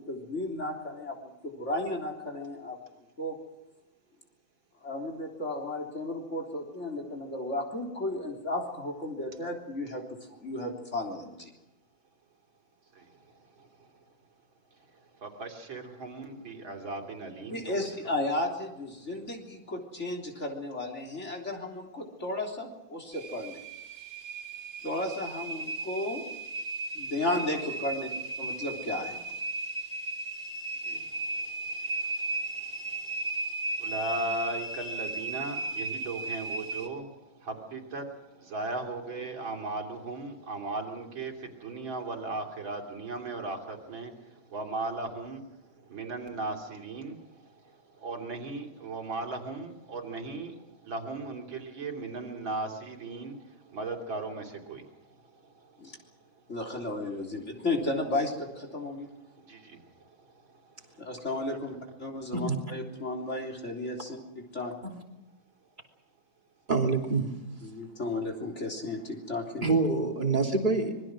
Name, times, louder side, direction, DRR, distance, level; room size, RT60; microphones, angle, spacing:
voice 1, 0.1-2.8 3.2-3.4 4.8-10.0 10.3-11.5 17.5-23.6 24.8-26.2 26.9-28.1 28.4-29.2 55.8-56.0 56.5-59.1 61.0-64.0 64.6-64.7 67.6-69.7, left 2 dB, 35° left, 3 dB, 3.8 m, -34 dB
voice 2, 12.9-13.9 14.7-17.7 19.1-19.2 30.8-33.3 33.8-56.4 59.3-61.0, right 2 dB, 85° right, 2 dB, 3.8 m, -38 dB
sound 1, 23.1-36.9, right 2 dB, 45° right, 2.7 m, -36 dB
voice 3, 66.7-67.3 69.6-71.0, right 3 dB, 25° right, 1 dB, 3.1 m, -26 dB
25.5 x 21.5 x 6.3 m, 0.95 s
omnidirectional pair, 2.1 m